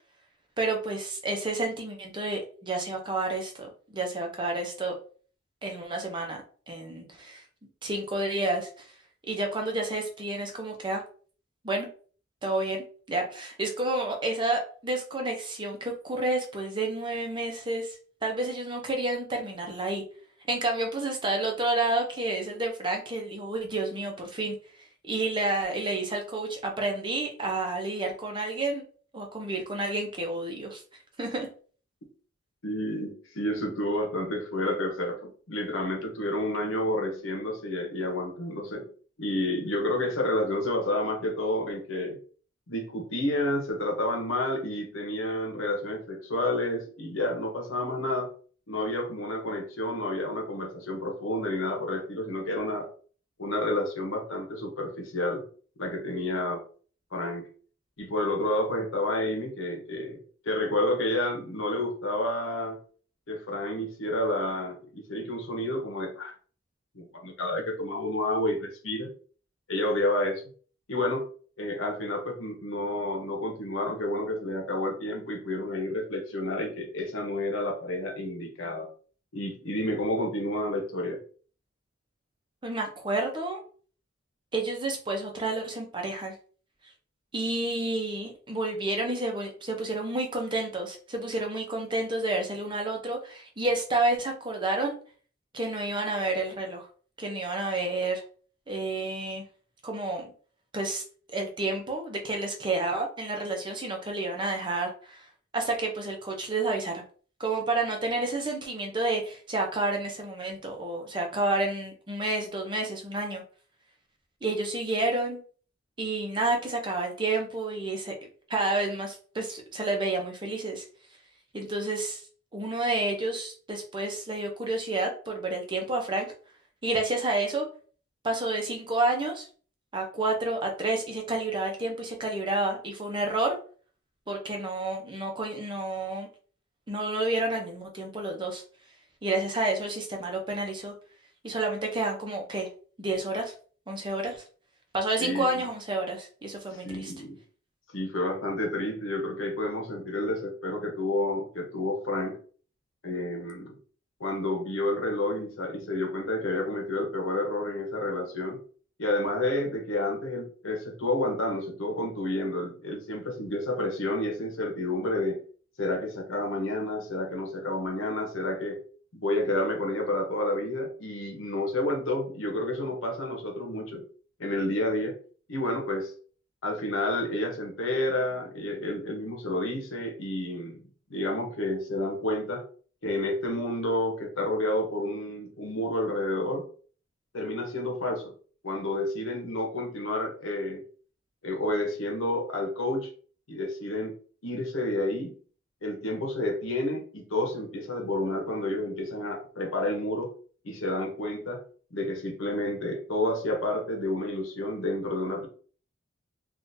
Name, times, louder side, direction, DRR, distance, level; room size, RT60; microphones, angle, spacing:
voice 1, 0.6-4.9 5.6-6.4 6.7-7.4 7.8-8.9 9.3-11.0 11.6-11.9 12.4-20.0 20.5-24.5 25.0-28.8 29.1-30.8 31.2-31.5 82.6-83.6 84.5-86.3 87.3-94.9 95.5-96.9 97.2-98.2 98.7-99.4 99.8-100.3 100.7-101.0 101.3-105.3 105.5-107.0 107.4-113.4 114.4-115.4 116.0-118.1 118.5-120.8 121.5-122.2 122.5-126.3 126.8-127.6 128.2-129.5 129.9-133.6 134.3-136.3 136.9-138.6 139.2-140.9 141.4-142.7 143.0-143.5 143.9-144.4 144.9-147.1, right 2 dB, 25° right, 2 dB, 0.7 m, -30 dB
voice 2, 32.6-38.9 39.2-42.2 42.7-48.3 48.7-52.9 53.4-55.4 55.8-56.6 57.1-57.5 58.0-60.2 60.4-62.8 63.3-66.3 66.9-69.1 69.7-70.4 70.9-71.2 71.6-78.9 79.3-81.2 145.2-145.6 146.7-147.4 147.9-152.3 153.0-153.7 154.2-158.6 159.0-165.4 165.8-168.8 169.1-174.1 174.4-175.1 175.5-176.1 176.6-180.8 181.1-182.6 183.0-186.7 187.3-188.3 188.6-190.8 191.4-193.1 193.5-194.1 194.4-195.3 195.8-200.3 200.6-201.6 201.9-205.5, left 1 dB, 90° left, 2 dB, 0.9 m, -30 dB
3.6 x 2.5 x 2.7 m, 0.42 s
head